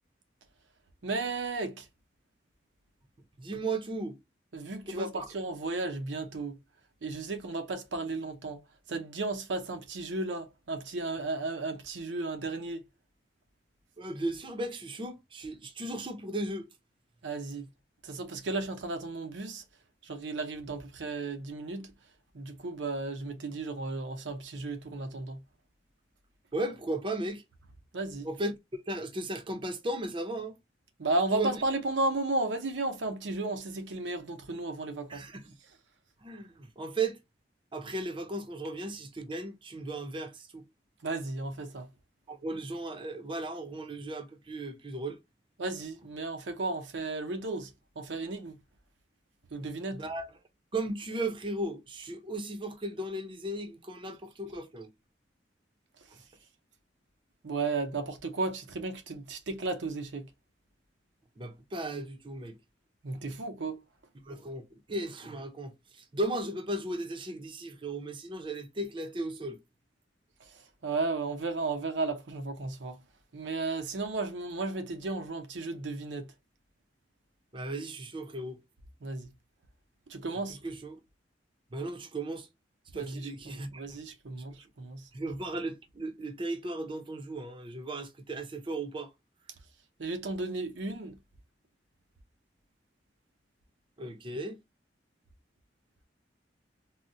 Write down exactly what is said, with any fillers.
Mec, Dis-moi tout. vu que tu vas Comment ça? partir en voyage bientôt, et je sais qu'on va pas se parler longtemps, ça te dit on se fasse un petit jeu là, un petit, un, un- un petit jeu, un dernier. Euh, bien sûr, mec, je suis chaud. Je suis, je suis toujours chaud pour des jeux. Vas-y. De toute façon, parce que là je suis en train d'attendre mon bus, genre il arrive dans à peu près dix minutes, du coup bah je m'étais dit genre euh, on fait un petit jeu et tout en attendant. Ouais, pourquoi pas, mec. Vas-y. En fait, je te sers je te sers comme passe-temps, mais ça va, hein. Bah on va Tout va pas se bien. parler pendant un moment, vas-y viens on fait un petit jeu, on sait c'est qui le meilleur d'entre nous avant les vacances. En fait, après les vacances, quand je reviens, si je te gagne, tu me dois un verre, c'est tout. Vas-y, on fait ça. On rend le jeu, euh, voilà, on rend le jeu un peu plus, plus drôle. Vas-y, mais on fait quoi? On fait riddles, on fait énigme, ou devinette. Bah, comme tu veux, frérot. Je suis aussi fort que dans les énigmes comme n'importe quoi, frérot. Ouais, n'importe quoi, tu sais très bien que je te- je t'éclate aux échecs. Bah, pas du tout, mec. Mais t'es fou, quoi. Tu me racontes. Qu'est-ce que tu me racontes? Demain, je peux pas jouer des échecs d'ici, frérot, mais sinon, j'allais t'éclater au sol. Ouais, ouais, on verra, on verra la prochaine fois qu'on se voit. Mais euh, sinon, moi je, moi, je m'étais dit, on joue un petit jeu de devinette. Bah, vas-y, je suis chaud, frérot. Vas-y. Tu Je suis plus commences? que chaud. Bah, non, tu commences. C'est toi Vas-y, je qui, qui... commence. Vas-y, je commence, je commence. Je veux voir le, le- le territoire dont on joue, hein. Je veux voir est-ce que t'es assez fort ou pas. Et je vais t'en donner une. Ok.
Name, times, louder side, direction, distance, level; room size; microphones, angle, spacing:
voice 1, 1.0-1.9 4.5-6.6 7.0-8.6 8.9-12.8 17.2-17.7 18.0-19.6 20.0-21.9 22.3-25.4 27.9-28.3 31.0-35.2 41.0-41.9 45.6-47.7 48.0-48.6 49.5-50.1 57.4-60.3 63.0-63.8 70.5-73.0 73.3-76.3 79.0-79.3 80.1-80.6 82.9-85.0 90.0-91.2, right 3 dB, 85° right, 0.6 m, -34 dB
voice 2, 3.4-4.2 4.9-5.3 14.0-16.7 26.5-27.4 28.2-28.5 28.9-30.6 31.3-31.6 35.1-35.5 36.2-37.2 37.7-40.6 42.3-45.2 49.9-50.3 50.7-54.9 61.4-62.6 64.3-69.6 77.5-78.6 80.6-81.0 81.7-82.5 82.9-83.8 85.1-89.1 94.0-94.6, right 2 dB, 30° right, 0.5 m, -36 dB
3.9 x 2.0 x 2.5 m
head